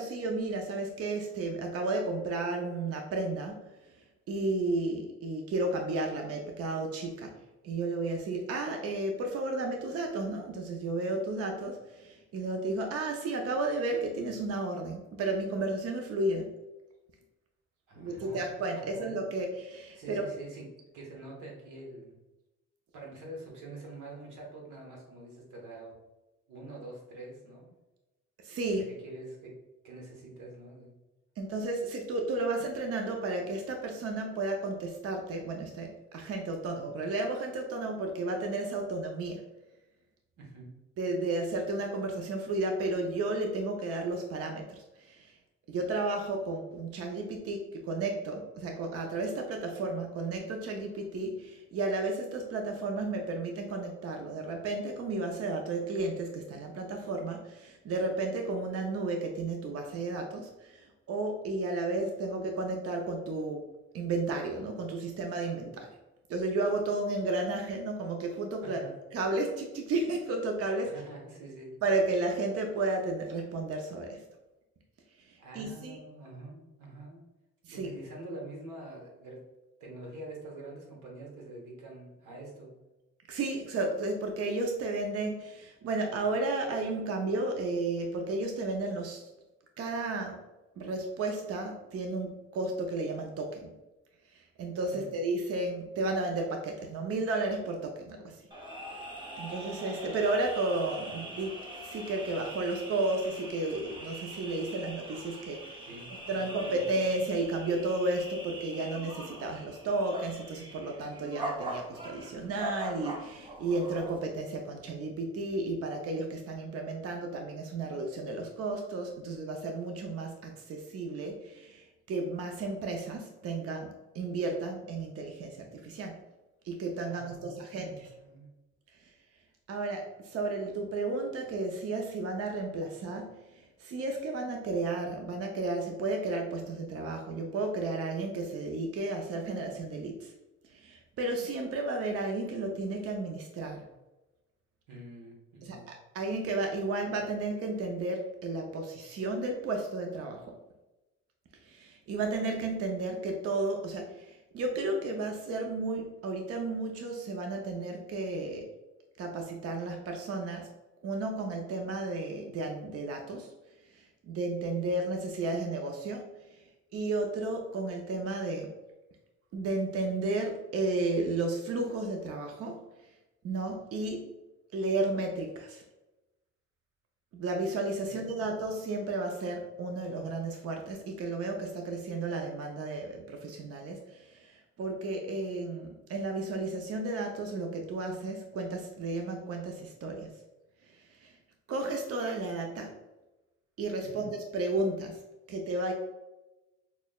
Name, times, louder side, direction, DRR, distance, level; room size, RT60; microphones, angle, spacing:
voice 1, 0.0-3.7 4.3-7.4 7.6-16.6 18.0-20.2 28.4-28.8 31.4-39.4 41.0-45.4 45.7-63.6 63.9-65.9 66.3-68.8 69.1-70.9 71.8-74.2 75.2-76.0 77.6-77.9 83.3-89.3 89.8-90.4 90.8-93.7 94.3-98.4 99.4-105.9 106.3-126.2 126.6-128.1 129.7-140.3 140.7-143.8 145.6-150.6 151.6-158.7 159.2-160.7 161.0-163.5 163.9-166.6 166.9-168.7 169.5-172.8 173.4-174.3 174.7-175.8 177.3-190.3 190.9-191.4 191.7-193.0 193.8-195.2 195.5-195.9, right 2 dB, 50° right, 3 dB, 0.5 m, -33 dB
voice 2, 17.9-18.4 18.7-19.1 19.9-20.7 20.9-22.1 22.9-26.0 26.5-27.7 28.7-29.6 29.8-30.9 40.4-40.7 68.6-68.9 70.8-71.7 75.4-77.2 77.7-79.4 79.8-82.7 94.9-95.1 105.9-106.8 127.1-128.5 144.9-145.9 178.0-178.2 194.0-194.3, right 2 dB, 90° right, -2 dB, 1.1 m, -46 dB
sound 1, 98.5-114.2, right 1 dB, 15° right, 0.8 m, -42 dB
5.9 x 2.1 x 2.2 m, 1.0 s
cardioid pair, 90°, 30 cm